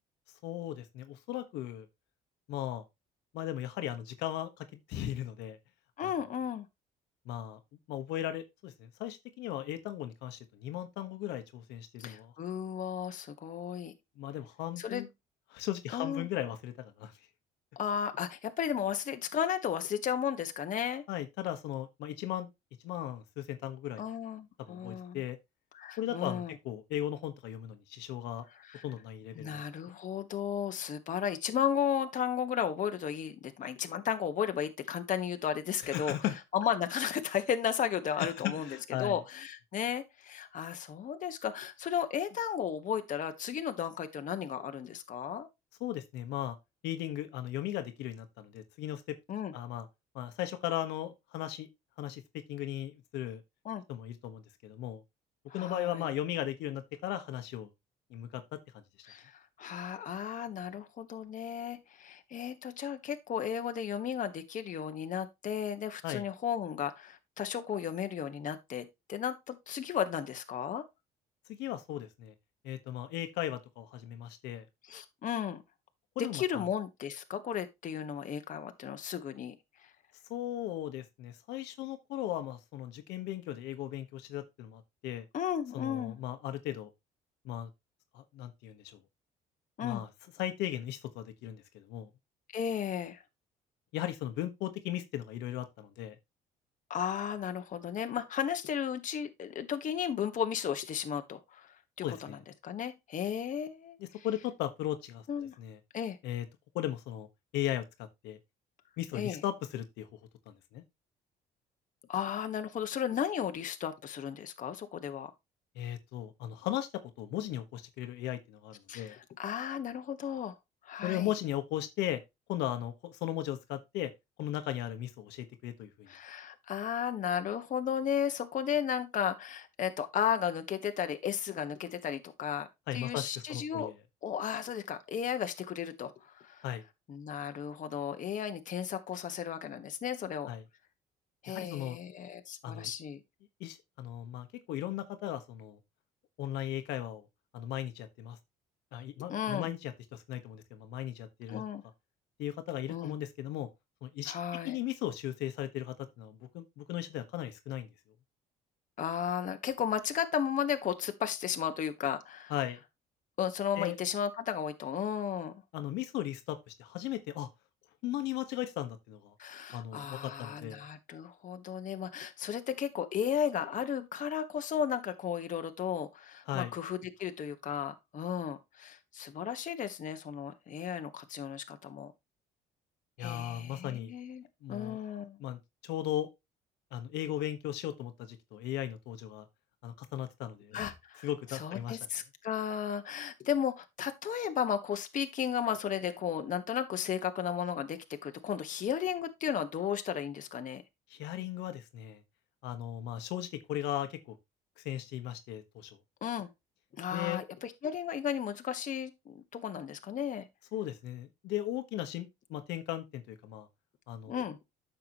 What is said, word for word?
そうですね、おそらく、まあ、ま、でもやはりあの時間はかけているので、うあの、んうん。まあ、ま、覚えられそうですね、最終的には英単語に関して言うとにまん単語ぐらい挑戦しているのはうわ、すごい。ま、でも半それ分正直半分うん。ぐらい忘れたかなっていう。ああ、あ、やっぱりでも忘れ使わないと忘れちゃうもんですかね？はい、ただその、ま、いちまんいちまん数千単語ぐらいで、うん、多分覚えてうん。て、それだとあのうん。結構英語の本とか読むのに支障がほとんどないレベルですね。なるほど、素晴らいちまんご単語ぐらい覚えるといいで、ま、いちまん単語覚えればいいって簡単に言うとあれですけど、ま、ま、なかなか大変な作業ではあると思うんですけど、はい。ね。あ、そうですか。それを英単語を覚えたら、次の段階って何があるんですか？そうですね、まあ、リーディング、あの読みができるようになったので、次のステップうん。あ、まあまあ、最初からあの話話スピーキングに移るうん。人もいると思うんですけども、僕の場合はまあ、はい。読みができるようになってから話をに向かったって感じでしたね。はあ、あ、なるほどね。えっとじゃあ結構英語で読みができるようになって、で、普通にはい。本が多少こう読めるようになってってなった次は何ですか？次はそうですね、えっと、ま、英会話とかを始めましてうん。ここででもまたあのきるもんですか？これっていうのは、英会話っていうのはすぐに。そうですね、最初の頃は、ま、その受験勉強で英語を勉強してたっていうのもあって、うんその、うん。ま、ある程度、まあ、あ、何て言うんでしょう、うん。まあ、さ最低限の意思疎通はできるんですけどもええ。やはりその文法的ミスっていうのが色々あったのでああ、なるほどね。ま、話してるうち時に文法ミスをしてしまうと、っていうそうですね。ことなんですかね。へえ。で、そこで取ったアプローチがそうん。うですね、ええ。えっと、ここでもその AI を使ってミスをええ。リストアップするっていう方法を取ったんですね。ああ、なるほど。それは何をリストアップするんですか？そこでは。えっと、あの話したことを文字に起こしてくれる AI っていうのがあるのでああ、なるほど。それを文はい。字に起こして、今度はあの、こその文字を使って、この中にあるミスを教えてくれという風にああ、なるほどね。そこでなんか、えっと、あが抜けてたり、S が抜けてたりとかっはい、ていう指まさしくその示を、通りでお、ああ、そうですか、AI がしてくれると。はい。なるほど、AI に添削をさせるわけなんですね、それを。はい。へやはりその、え、素晴らあの、いしい。いしあの、ま、結構いろんな方がその、オンライン英会話をあの、毎日やってます。あ、いまま、毎うん。日やってる人は少ないと思うんですけど、ま、毎日やってうん。るとかっていう方がいるとうん。思うんですけども、その意識はい。的にミスを修正されている方っていうのは、僕僕の印象ではかなり少ないんですよ。ああ、な結構間違ったままでこう突っ走ってしまうというかはい。うん、そのまま行っでてしまう方が多いと。うーん。あの、ミスをリストアップして初めて、あ、こんなに間違えてたんだっていうのが、あの、分かったのああ、でなるほどね。ま、それって結構 AI があるからこそ、なんかこう色々と、ま、工はい。夫できるというか、うん、素晴らしいですね、その AI の活用の仕方も。へいや、まさに、え、うもう、ん。ま、ちょうど、あの、英語を勉強しようと思った時期と AI の登場が、あの、重なってたので、あ、すごく助かりまそうですしたね。か。でも、例えば、ま、こうスピーキングが、ま、それでこう、なんとなく正確なものができてくると、今度ヒアリングっていうのはどうしたらいいんですかね？ヒアリングはですね、あの、ま、正直これが結構苦戦していまして、当初。うん。ああ、でやっぱりヒアリングは意外に難しいとこなんですかね？そうですね。で、大きなしんま、転換点というか、まあ、あのうん。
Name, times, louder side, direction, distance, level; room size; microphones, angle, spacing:
voice 1, 0.4-1.9 2.5-2.8 3.3-5.6 6.0-6.1 7.3-7.6 7.9-12.3 14.2-15.1 15.5-17.1 21.1-22.5 22.8-24.0 24.7-25.4 26.0-28.4 28.8-30.0 35.9-36.3 38.2-39.2 45.8-46.6 46.8-49.2 49.5-49.9 50.1-51.7 52.0-53.4 53.9-55.0 55.5-57.7 58.1-58.6 66.0-66.2 71.5-72.3 72.6-74.6 76.2-76.6 80.3-85.2 85.7-86.9 87.4-87.7 88.1-89.0 89.8-90.1 90.4-92.1 93.9-96.2 102.0-102.4 104.0-105.2 105.6-105.8 106.2-106.4 106.7-107.3 107.5-108.4 109.0-110.1 110.5-110.8 115.7-116.9 117.2-119.2 121.0-122.2 122.5-124.1 124.4-126.1 132.9-133.9 136.6-136.8 140.4-140.6 141.5-142.0 142.6-142.9 143.6-145.8 146.4-147.2 147.5-148.4 148.9-151.6 152.4-153.7 154.0-154.3 154.6-157.9 162.5-162.8 163.8-164.0 165.7-167.5 168.0-169.3 169.7-170.8 176.5-176.7 183.2-184.1 184.6-185.0 185.4-186.3 186.9-189.5 189.8-190.9 191.2-192.0 201.1-202.2 202.6-204.4 204.8-206.0 207.1-207.4 210.7-213.7 214.1-214.4, left 12 dB, 85° left, 1.2 m, -37 dB
voice 2, 6.0-6.6 12.0-13.9 14.8-15.1 15.9-16.3 17.8-21.0 24.0-25.2 25.7-26.6 28.6-28.8 29.4-36.2 36.5-45.5 49.3-49.5 53.6-53.8 55.5-56.0 59.1-70.8 74.9-75.6 76.2-79.5 85.3-86.2 89.8-90.0 92.5-93.2 96.9-101.7 102.0-104.3 105.3-105.5 105.9-106.2 109.1-109.4 112.1-115.3 118.9-120.5 120.8-121.3 126.1-133.9 134.2-136.6 137.1-140.5 141.4-143.2 149.3-149.7 151.5-151.8 152.9-153.1 154.3-154.8 159.0-162.5 163.4-165.5 169.4-182.1 183.2-185.4 190.7-200.8 206.2-206.5 206.9-210.5 214.3-214.6, left 9 dB, 50° left, 1.3 m, -34 dB
9.4 x 6.8 x 2.9 m
cardioid pair, 110°, 17 cm